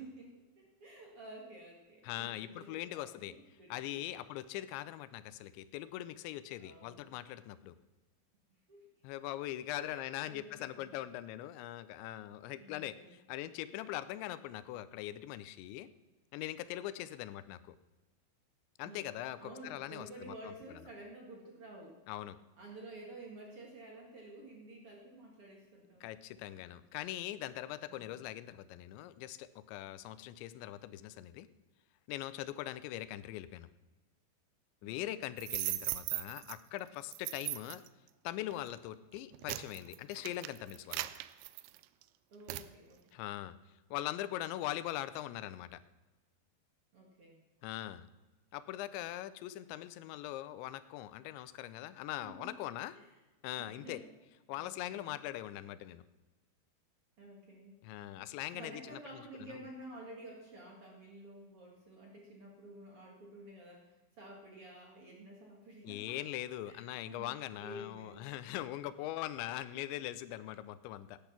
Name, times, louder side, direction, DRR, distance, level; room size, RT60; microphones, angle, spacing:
voice 1, 0.0-4.2 6.6-7.1 8.7-8.9 9.8-10.9 12.6-13.2 18.8-22.0 22.6-26.1 27.8-28.2 34.8-35.2 42.3-43.2 46.9-47.4 52.2-52.5 52.9-53.2 53.5-54.0 54.5-55.1 57.2-57.8 58.5-66.2 66.7-67.3 67.6-68.3, right 1 dB, 45° right, -1 dB, 2.1 m, -51 dB
voice 2, 2.0-3.3 3.7-7.8 9.0-13.0 13.3-15.9 16.3-17.8 18.8-20.5 22.1-22.4 26.0-31.5 32.1-33.7 34.8-37.8 38.2-41.1 43.1-43.6 43.9-45.8 47.6-48.1 48.5-53.0 53.4-54.0 54.5-56.0 57.8-59.5 65.8-71.2, left 14 dB, 90° left, 15 dB, 3.0 m, -41 dB
sound 1, 35.4-36.6 37.1-37.9 38.5-38.7 39.2-42.0 42.5-42.7, right 17 dB, 85° right, 2.3 m, -38 dB
17.5 x 10.5 x 6.0 m, 1.2 s
omnidirectional pair, 5.1 m